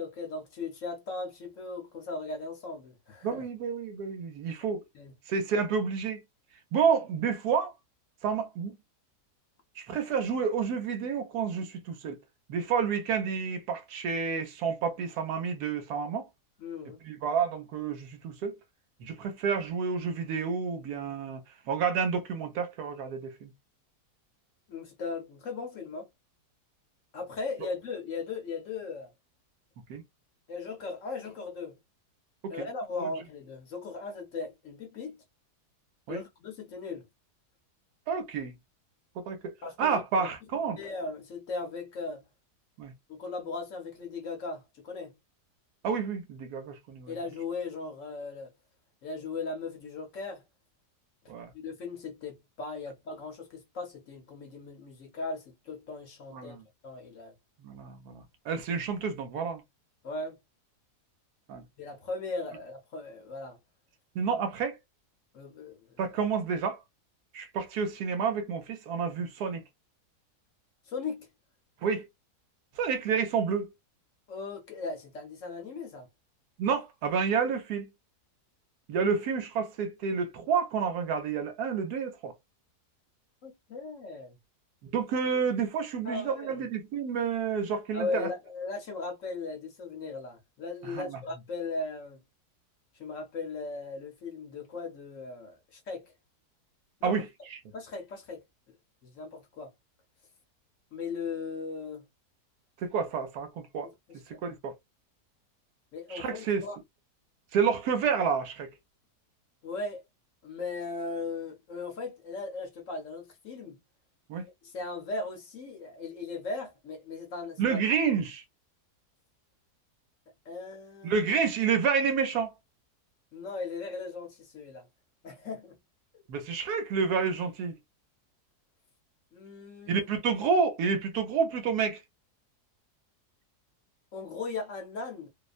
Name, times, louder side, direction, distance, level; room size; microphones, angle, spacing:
voice 1, 0.0-3.4 4.9-5.1 6.8-6.9 16.6-17.0 24.7-26.1 27.1-29.1 30.5-31.8 32.5-35.2 36.1-37.1 39.6-40.3 40.8-42.2 43.1-45.1 47.1-48.5 49.0-50.4 51.5-56.5 56.8-57.3 60.0-60.4 61.8-63.6 65.3-66.2 70.8-71.3 74.3-76.1 83.4-84.4 86.1-86.7 87.9-92.2 92.9-96.1 97.0-97.1 97.7-98.4 99.0-99.7 100.9-102.0 104.1-104.4 105.9-106.8 109.6-110.0 110.4-113.8 114.6-117.8 120.4-121.2 123.3-124.9 125.2-125.8 129.3-130.1 134.1-135.3, left 3 dB, 60° left, 1.0 m, -38 dB
voice 2, 3.2-4.8 5.3-6.2 6.7-7.7 8.2-8.8 9.8-12.2 12.5-16.3 17.0-18.6 19.0-23.5 29.9-30.0 32.4-32.7 33.0-33.1 36.1-36.2 38.1-38.6 39.2-39.5 39.8-40.8 42.8-42.9 45.8-47.1 51.3-51.5 56.3-56.6 57.6-59.6 61.5-61.6 64.1-64.8 66.0-66.8 67.3-69.6 71.8-72.1 72.8-73.7 76.6-77.9 78.9-82.3 84.8-88.3 90.8-91.2 97.0-97.6 102.8-103.9 104.3-104.7 106.1-106.7 107.5-108.7 114.3-114.5 117.6-118.4 121.0-122.5 126.3-127.8 129.9-132.0, right 6 dB, 75° right, 1.2 m, -29 dB
2.9 x 2.1 x 2.4 m
omnidirectional pair, 1.7 m